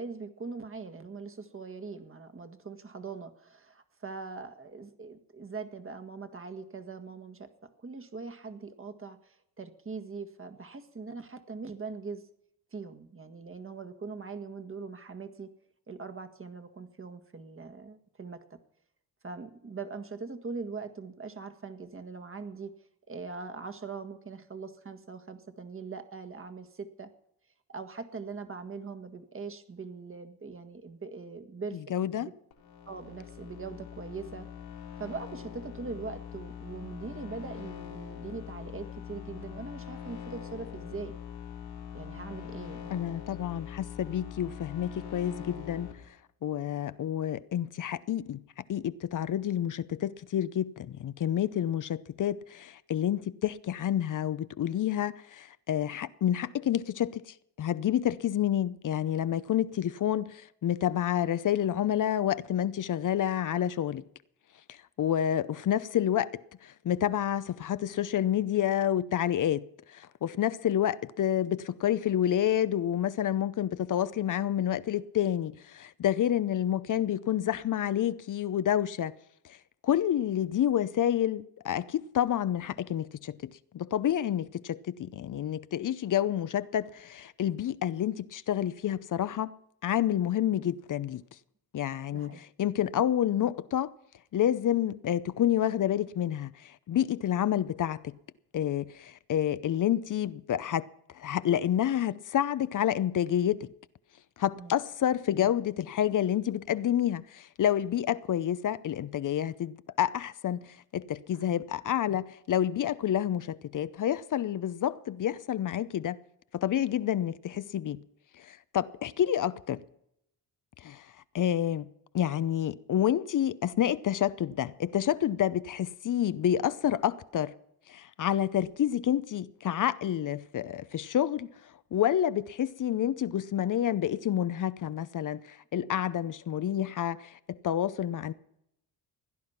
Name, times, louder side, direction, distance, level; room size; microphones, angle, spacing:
voice 1, 0.0-12.3 12.7-15.5 15.9-18.6 19.2-22.7 23.1-27.1 27.7-31.8 32.2-32.3 32.9-34.5 35.0-41.2 41.9-43.2 92.1-92.4 104.5-104.7 111.3-111.5, right 4 dB, 35° right, 1.7 m, -41 dB
voice 2, 31.9-32.3 42.9-45.9 46.4-48.4 48.7-57.2 57.6-64.0 64.7-79.1 79.5-79.6 79.8-89.5 89.8-91.2 91.7-93.9 94.3-98.1 98.5-100.9 101.1-103.7 104.4-116.2 116.5-118.0 118.4-119.8 120.8-121.1 121.3-121.9 122.1-127.5 127.9-131.5 131.9-138.3, left 10 dB, 55° left, 0.7 m, -29 dB
sound 1, 32.5-45.9, left 8 dB, 90° left, 3.5 m, -43 dB
16.5 x 10.5 x 5.8 m
cardioid pair, 75°, 38 cm